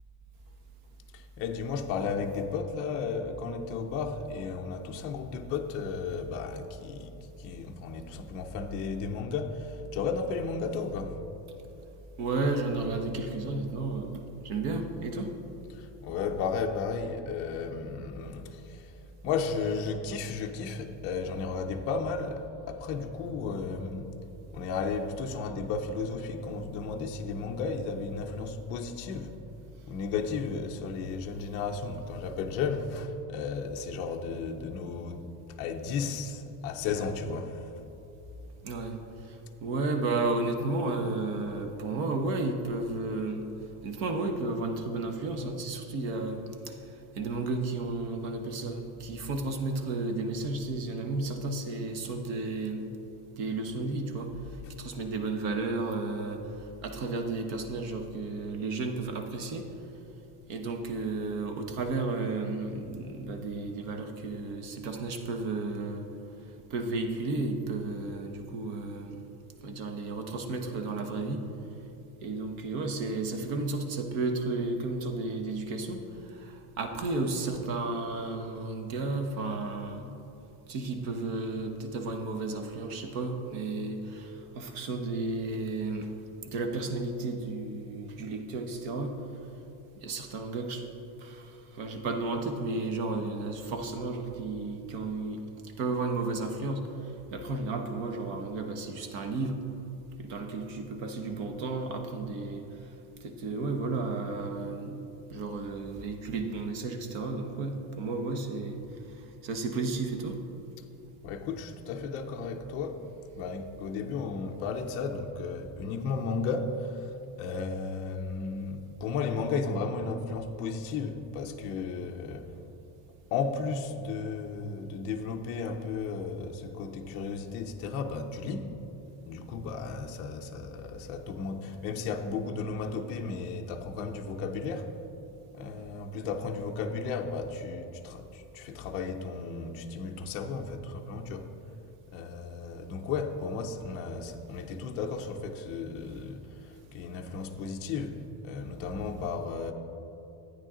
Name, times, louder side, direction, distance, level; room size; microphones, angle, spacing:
voice 1, 1.1-11.2 15.7-19.0 19.2-24.1 24.5-29.3 29.9-37.7 54.6-54.7 111.2-113.0 113.4-122.5 123.3-128.7 129.3-134.9 135.5-141.5 142.1-149.7, left 5 dB, 35° left, 0.4 m, -34 dB
voice 2, 12.2-15.3 38.6-39.0 39.6-43.5 43.8-46.4 47.2-52.9 53.4-54.3 54.8-56.4 56.8-59.7 60.5-66.1 66.7-69.2 69.6-71.4 72.2-76.0 76.4-80.1 80.7-86.1 86.4-89.1 90.0-90.8 91.2-91.5 91.7-95.4 95.8-96.8 97.3-99.6 100.2-102.6 103.2-105.0 105.3-108.8 109.4-110.4, right 3 dB, 70° right, 1.2 m, -33 dB
12.0 x 9.3 x 3.7 m
cardioid pair, 180°, 47 cm